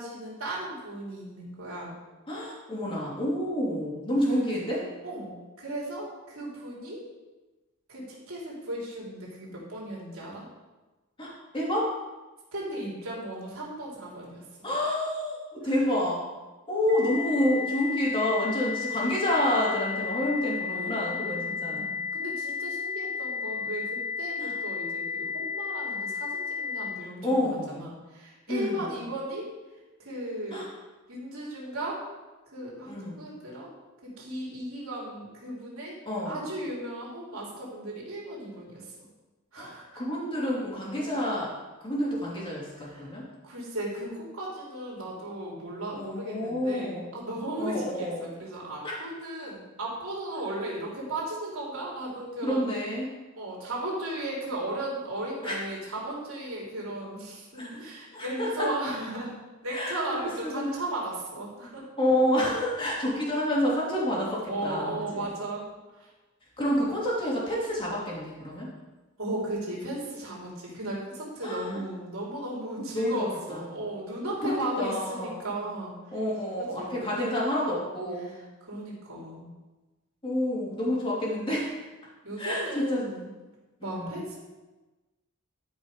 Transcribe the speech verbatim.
하시는 다른 분이 있는 거야. 어머나. 오. 너무 좋은 기회인데? 어. 그래서 그분이 그 티켓을 구해주셨는데 그게 몇 번이었는지 알아? 일 번? 스탠드 입장 번호 삼 번, 사 번이었어. 대박. 오, 너무 좋은 기회다. 완전 진짜 관계자들한테만 허용된 번호구나. 그거 진짜. 근데 진짜 신기했던 건 왜 그때부터 이제 그 혼바라는 사진 찍는 사람들이 엄청 어. 많았잖아. 일 번, 음. 이 번이 그 윤주준과 그 아, 음. 누구였더라? 그 기, 이기광 그분의 어. 아주 유명한 홈 마스터분들이 일 번, 이 번이었어. 그분들은 뭐 관계자, 그분들도 관계자였을까 그러면? 글쎄 그거까지는 나도 몰라 모르겠는데 아 너무 어. 신기했어. 그래서 앞부는 앞부는 원래 이렇게 빠지는 건가 하는 그런 그런데 어 자본주의의 그 어린 어린 나이에 자본주의의 그런 냉철 냉철함을 좀 상처받았어. 어 좋기도 하면서 상처도 받았었겠다. 어, 어 맞아. 그럼 그 콘서트에서 펜스 잡았겠네 그러면? 어 그지 펜스 잡았지. 그날 콘서트 너무 너무 너무 즐거웠어. 어 눈앞에 가고 있으니까. 어 앞에 가는 사람 하나도 없고. 그러니까. 오 너무 좋았겠는데. 요즘은 진짜 막 펜스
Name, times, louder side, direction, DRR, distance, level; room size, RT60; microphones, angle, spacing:
voice 1, 0.0-1.9 4.3-4.4 5.0-7.0 7.9-10.4 12.5-14.4 20.7-29.5 30.0-30.6 31.1-32.0 32.5-33.7 34.0-36.0 36.2-39.1 39.5-40.0 42.8-43.1 43.4-52.6 53.4-59.3 59.6-61.9 64.4-65.6 65.9-66.1 69.2-76.2 76.8-77.1 78.2-78.4 78.6-79.5 82.2-83.3 83.8-84.4, right 1 dB, 75° right, -4 dB, 3.2 m, -36 dB
voice 2, 2.3-4.8 11.2-11.9 14.6-16.2 16.7-21.9 24.4-24.5 27.2-27.8 28.5-28.9 30.5-30.7 32.9-33.3 36.1-36.4 39.6-41.5 41.8-43.2 45.9-47.2 47.6-48.3 48.8-48.9 52.4-53.1 55.4-55.5 57.6-57.8 58.1-58.7 59.7-60.7 62.0-65.3 66.6-68.7 71.4-71.8 72.9-73.6 74.4-75.5 76.1-78.3 80.2-81.7 82.4-83.0 83.8-84.2, left 1 dB, 25° left, -5 dB, 2.6 m, -29 dB
sound 1, 16.9-26.9, left 6 dB, 35° right, 2.7 m, -33 dB
12.0 x 5.3 x 4.9 m, 1.2 s
head